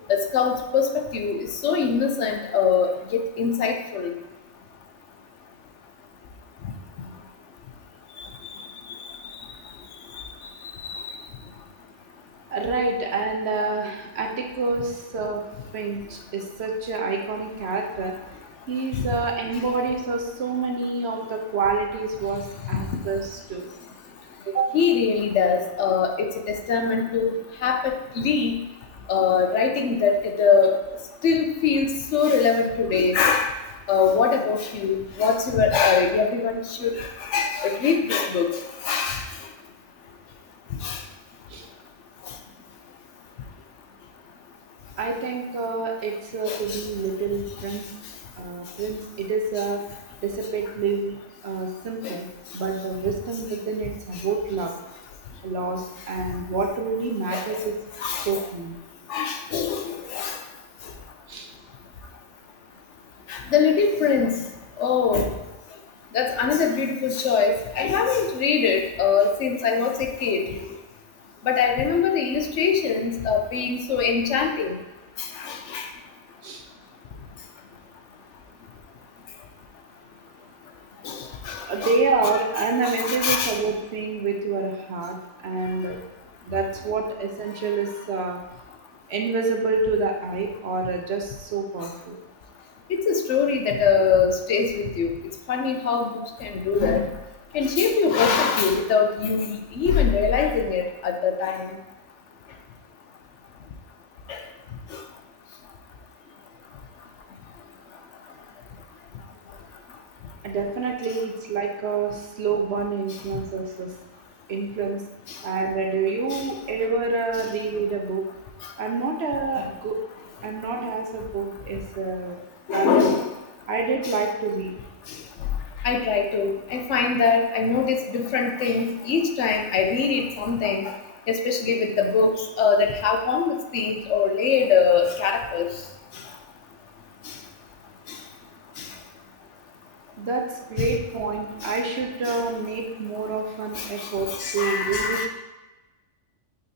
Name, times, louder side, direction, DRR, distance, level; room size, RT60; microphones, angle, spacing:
voice 1, 0.1-4.1 8.2-8.3 10.8-11.2 18.9-19.1 22.7-22.8 24.7-26.1 26.7-27.3 27.6-28.6 29.1-30.8 31.2-33.5 33.9-39.2 40.8-41.0 46.5-46.8 52.0-52.2 57.3-57.6 58.0-58.4 59.1-60.4 63.3-64.4 64.8-65.3 66.1-70.6 71.5-74.8 75.2-75.9 81.0-81.9 82.2-82.3 82.8-83.6 91.8-91.9 92.9-95.1 95.5-97.1 97.5-101.8 104.3-104.4 104.9-105.0 115.3-115.4 116.3-116.5 118.6-118.7 119.6-119.7 122.7-123.3 124.0-124.2 125.8-131.0 131.3-135.7 137.2-137.3 138.1-138.2 138.8-138.9 141.6-141.7 142.3-142.4 143.8-145.3, left 6 dB, 70° left, 4 dB, 1.0 m, -23 dB
voice 2, 12.5-15.4 15.7-18.1 18.7-23.7 24.5-24.7 41.5-41.7 45.0-47.9 48.4-49.8 50.2-51.2 51.4-52.3 52.5-54.7 55.4-55.8 56.1-57.7 58.2-58.8 61.3-61.5 76.4-76.6 81.7-85.2 85.4-86.0 86.5-88.4 89.1-92.1 110.4-113.9 114.5-115.0 115.4-118.2 118.8-120.0 120.4-122.4 122.7-123.1 123.7-124.7 140.2-145.3, right 4 dB, 60° right, 2 dB, 1.0 m, -27 dB
8.6 x 4.0 x 2.8 m, 1.1 s
omnidirectional pair, 1.3 m